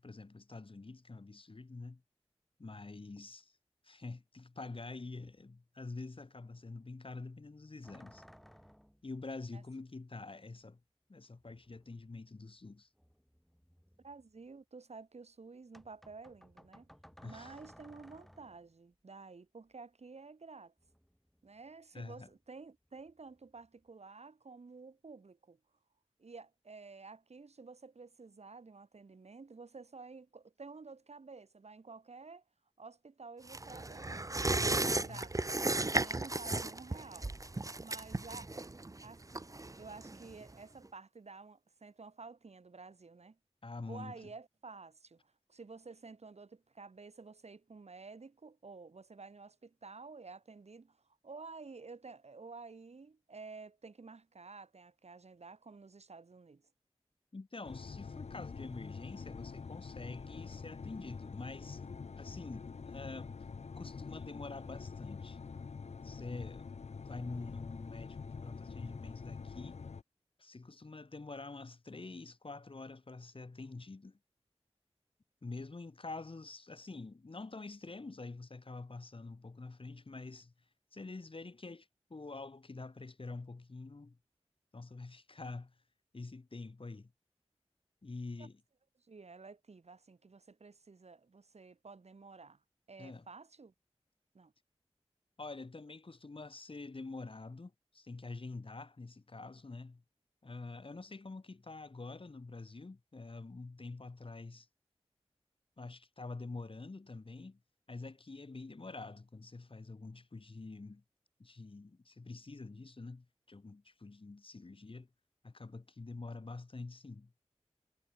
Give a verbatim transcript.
por exemplo, os Estados Unidos, que é um absurdo, né? Mas é, tem que pagar e é, às vezes acaba sendo bem caro dependendo dos exames. E o Brasil, É, como que tá essa, essa parte de atendimento do SUS? Brasil, tu sabe que o SUS no papel é lindo, né? Mas tem uma vantagem daí, porque aqui é grátis, né? Se você tem, tem tanto o particular como o público. E é, aqui, se você precisar de um atendimento, você só em- tem uma dor de cabeça, vai em qualquer hospital e você é atendido. É grátis, né? Não paga nenhum real. Mas a- assim, eu acho que essa parte dá uma, sente uma faltinha do Brasil, né? Ah, Ou muito. aí é fácil. Se você sente uma dor de cabeça, você ir para um médico, ou você vai no hospital e é atendido, ou aí, eu te- ou aí é, tem que marcar, tem que agendar, como nos Estados Unidos. Então, se for caso de emergência, você consegue ser atendido, mas assim, ah, costuma demorar bastante. Você vai num, num médico de pronto atendimento daqui, você costuma demorar umas três, quatro horas para ser atendido. Mesmo em casos, assim, não tão extremos, aí você acaba passando um pouco na frente, mas se eles verem que é tipo algo que dá para esperar um pouquinho, então você vai ficar esse tempo aí. E uma E cirurgia eletiva, assim, que você precisa, você pode demorar. É é, fácil? Não. olha, também costuma ser demorado, você tem que agendar nesse caso, né? Ah, eu não sei como que tá agora no Brasil, é, um tempo atrás acho que estava demorando também, mas aqui é bem demorado quando você faz algum tipo de, de, você precisa disso, né? De algum tipo de cirurgia, acaba que demora bastante, sim.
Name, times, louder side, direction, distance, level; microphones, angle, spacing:
voice 1, 0.0-2.0 2.6-3.5 3.8-8.2 9.0-10.8 11.1-12.9 17.2-17.5 21.9-22.3 34.8-35.2 43.6-44.3 57.3-61.8 62.2-63.3 63.7-65.4 66.0-66.7 67.1-69.8 70.4-74.2 75.4-80.5 80.9-84.2 84.7-85.7 86.1-87.1 88.0-88.6 93.0-93.2 95.4-100.0 100.4-104.7 105.8-107.6 107.9-111.0 111.4-115.1 115.4-117.3, left 3 dB, 55° left, 3.1 m, -46 dB
sound 1, 7.8-9.1 10.6-10.7 11.4-12.6 13.0-14.5 15.7-18.7 20.8-21.7 22.0-22.5 22.9-23.9, equal, ahead, 5.0 m, -60 dB
voice 2, 14.0-16.9 17.2-20.7 21.4-25.6 26.2-32.4 32.8-34.4 35.0-35.4 36.0-38.7 39.0-43.4 43.9-56.6 88.4-88.5 89.0-92.6 92.9-93.7 94.3-94.5, right 4 dB, 75° right, 7.8 m, -52 dB
sound 2, 33.5-40.5 40.8-40.9, right 2 dB, 30° right, 1.0 m, -35 dB
sound 3, 57.6-70.0, left 5 dB, 80° left, 1.1 m, -46 dB
wide cardioid pair, 50°, 11 cm